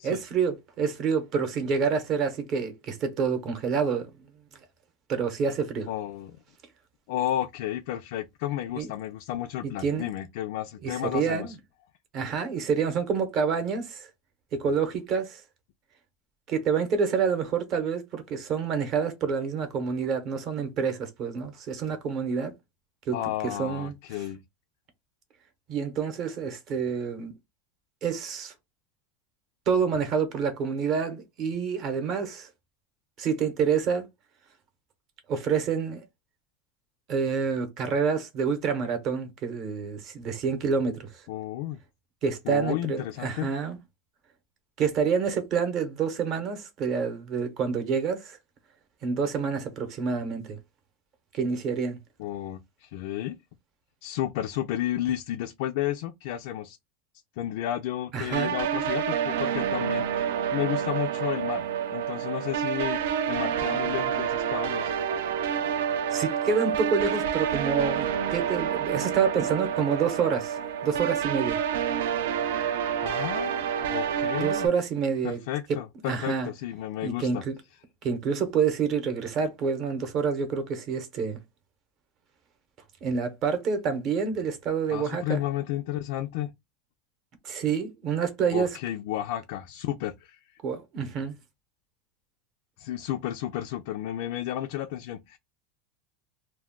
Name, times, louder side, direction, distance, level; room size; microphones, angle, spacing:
voice 1, 0.0-4.1 5.1-5.9 8.8-8.9 9.6-10.1 10.8-11.5 12.1-14.1 14.5-15.4 16.5-22.5 23.1-23.2 23.4-24.0 25.7-27.3 28.0-28.5 29.7-32.5 33.2-34.1 35.3-36.0 37.1-41.1 42.2-43.8 44.8-48.4 49.0-50.6 51.3-52.0 58.1-58.5 66.1-71.6 74.4-75.4 75.7-75.8 76.1-76.5 77.0-77.5 78.0-81.4 83.0-85.4 87.4-88.8 90.6-91.4, right 6 dB, 40° right, 0.8 m, -28 dB
voice 2, 5.9-6.4 7.1-11.6 23.1-24.4 41.3-41.8 42.5-43.5 52.2-53.4 54.0-56.8 57.4-60.1 60.5-64.9 73.0-74.7 75.2-77.4 84.9-86.5 88.5-90.4 92.8-95.4, left 12 dB, 60° left, 0.3 m, -32 dB
sound 1, 58.3-74.7, right 8 dB, 80° right, 0.4 m, -28 dB
2.3 x 2.2 x 3.5 m
supercardioid pair, 150°, 0 cm